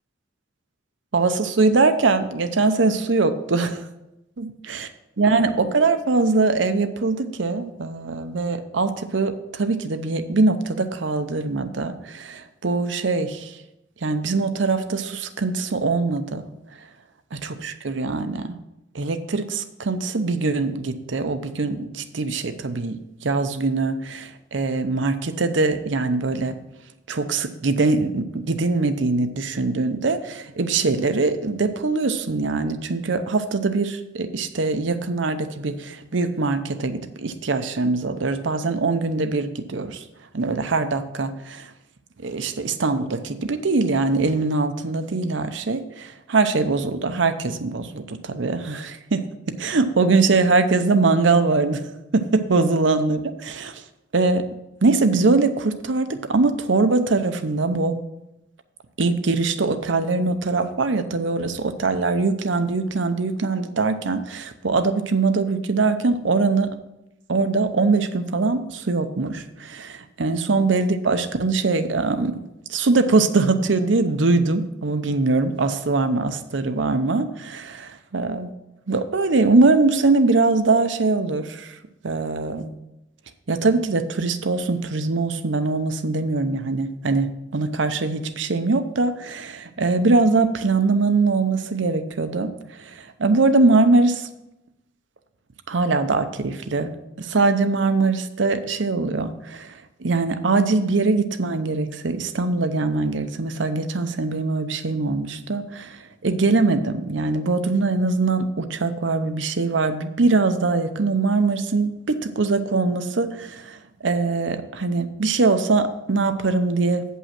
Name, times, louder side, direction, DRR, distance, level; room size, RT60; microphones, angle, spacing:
voice 1, 1.1-3.8 4.4-4.5 5.2-13.5 14.0-16.5 17.3-18.6 18.9-26.6 27.1-40.0 40.3-41.7 42.2-51.8 52.1-53.8 54.1-54.4 54.8-58.0 59.0-66.7 67.3-72.4 72.7-78.5 78.9-81.7 82.0-82.7 83.5-92.5 92.8-94.3 95.7-96.9 97.2-99.7 100.0-106.0 106.2-117.0, right 3 dB, 75° right, 9 dB, 0.7 m, -22 dB
8.7 x 5.6 x 5.8 m, 0.90 s
head